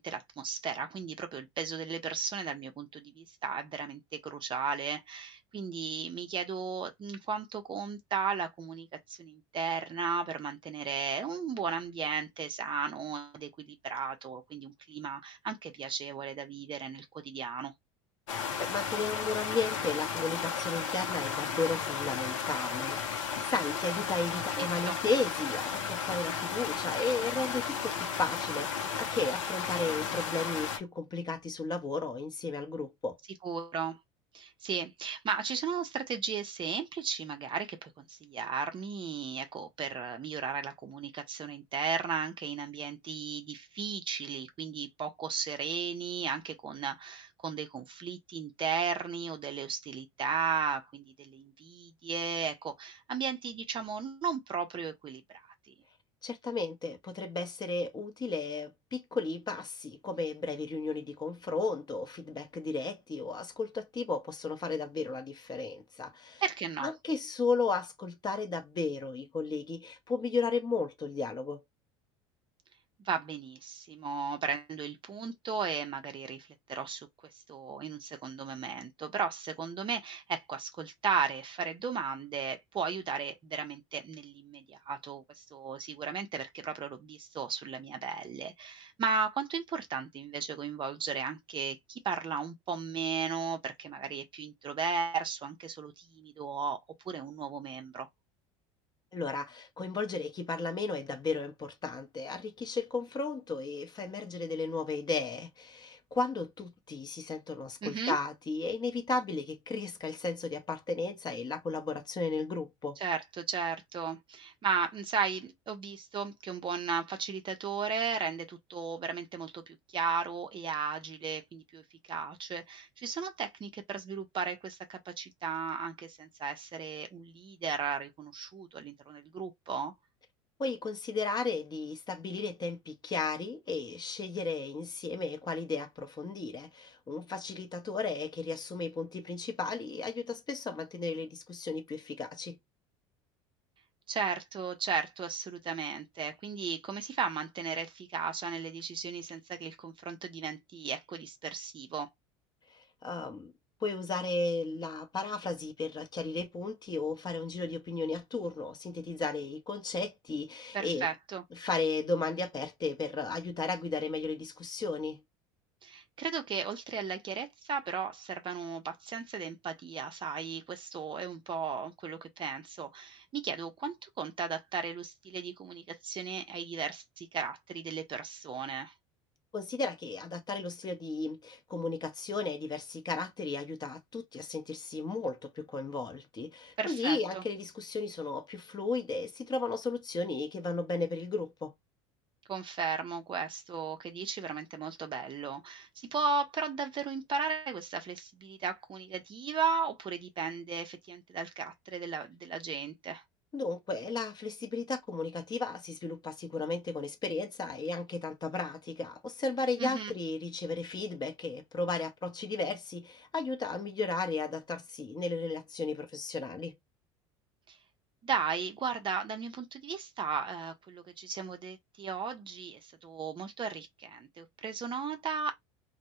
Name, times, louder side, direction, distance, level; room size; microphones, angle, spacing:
voice 1, 0.0-17.7 24.6-24.9 33.4-34.0 34.3-55.7 66.4-66.9 73.0-77.1 77.5-96.8 97.1-98.1 107.8-108.2 113.0-129.9 144.1-152.1 160.7-161.4 165.8-178.9 186.8-187.4 192.5-203.2 209.8-210.1 217.7-217.8 218.2-225.5, right 6 dB, 30° right, 0.5 m, -35 dB
sound 1, 18.3-30.8, left 7 dB, 85° left, 0.5 m, -34 dB
voice 2, 18.6-33.2 56.2-66.4 66.8-71.6 99.1-113.0 130.6-142.6 152.7-153.5 153.8-161.1 161.5-165.2 179.5-191.7 203.5-216.7, left 4 dB, 25° left, 0.6 m, -34 dB
2.1 x 2.0 x 2.9 m
hypercardioid pair, 75°, 16 cm